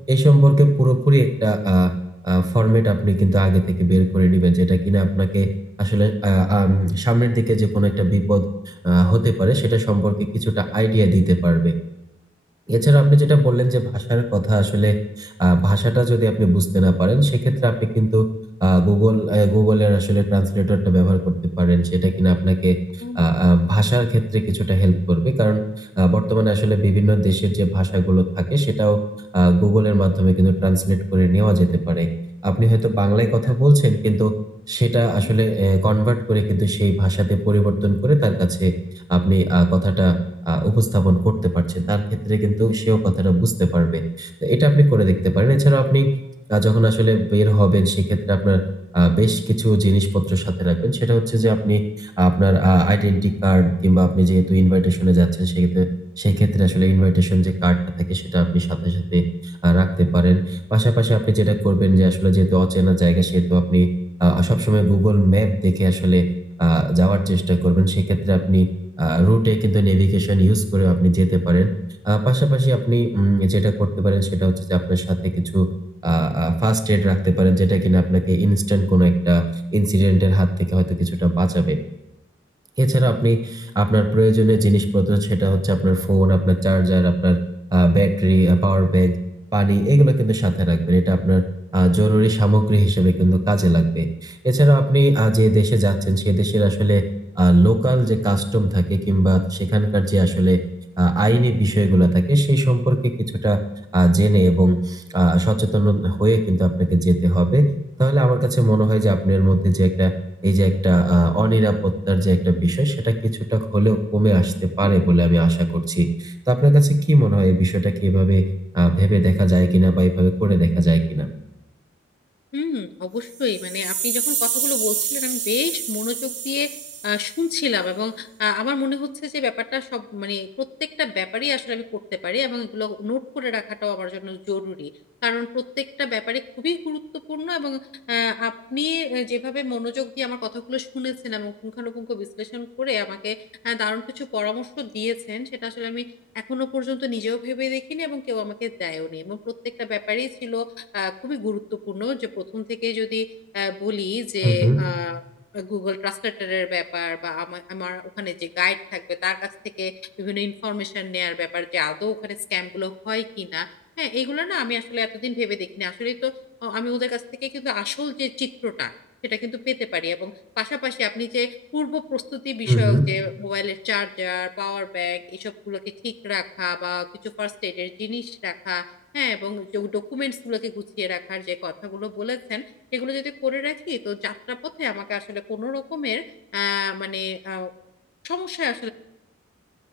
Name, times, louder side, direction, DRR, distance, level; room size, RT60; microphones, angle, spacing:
voice 1, 0.1-1.9 2.2-5.5 5.8-11.8 12.7-18.3 18.6-22.8 23.1-29.0 29.3-32.1 32.4-34.3 34.7-38.8 39.1-40.2 40.5-46.1 46.5-48.6 48.9-55.9 56.2-63.9 64.2-66.3 66.6-68.7 69.0-71.7 72.0-75.7 76.0-79.5 79.7-81.8 82.8-87.4 87.7-89.2 89.5-91.4 91.7-97.1 97.4-100.6 101.0-103.1 103.4-103.6 103.9-107.7 108.0-110.1 110.4-118.5 118.7-121.3 154.4-154.9 172.7-173.1, right 1 dB, 20° right, 8 dB, 0.8 m, -17 dB
voice 2, 23.0-23.3 33.4-33.5 34.9-35.3 122.5-126.7 127.0-134.9 135.2-137.0 137.3-146.1 146.3-153.3 153.5-155.2 155.5-159.5 159.8-159.9 160.2-163.7 164.0-166.3 166.6-168.9 169.2-178.9 179.1-182.7 182.9-186.2 186.5-187.7 188.2-188.9, left 6 dB, 55° left, 15 dB, 0.4 m, -27 dB
sound 1, 123.3-127.5, right 9 dB, 45° right, 1.6 m, -26 dB
13.5 x 7.9 x 4.9 m, 0.94 s
head